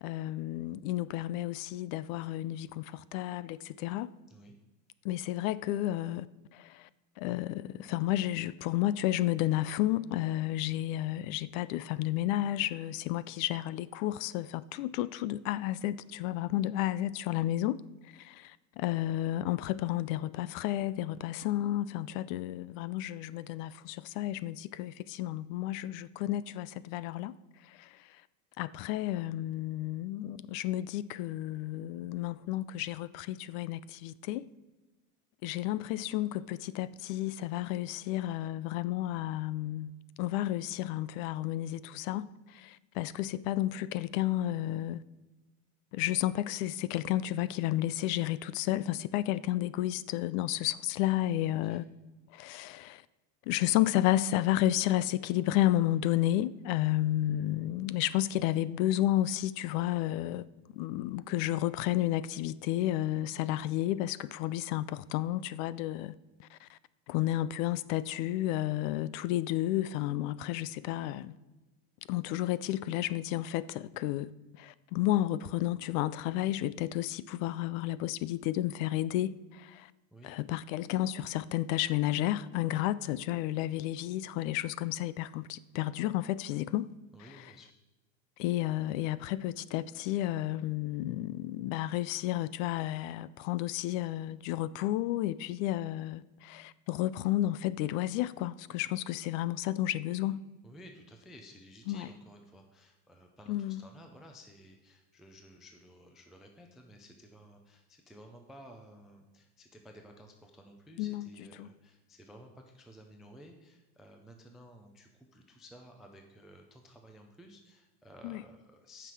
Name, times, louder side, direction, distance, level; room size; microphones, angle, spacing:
voice 1, 0.0-4.1 5.0-6.3 6.5-6.9 7.2-17.8 18.1-27.3 27.7-27.9 28.6-34.4 35.4-39.9 40.2-45.0 45.9-51.8 52.3-53.0 53.5-60.5 60.7-66.1 66.4-66.8 67.1-71.3 72.1-74.3 74.6-79.9 80.2-86.9 88.4-100.4 101.9-102.1 103.5-103.8 111.0-111.3 111.6-111.7 118.2-118.4, left 14 dB, 60° left, 0.5 m, -32 dB
voice 2, 87.1-87.7 100.6-119.1, equal, ahead, 0.3 m, -54 dB
14.5 x 6.0 x 4.7 m
cardioid pair, 155°, 45 cm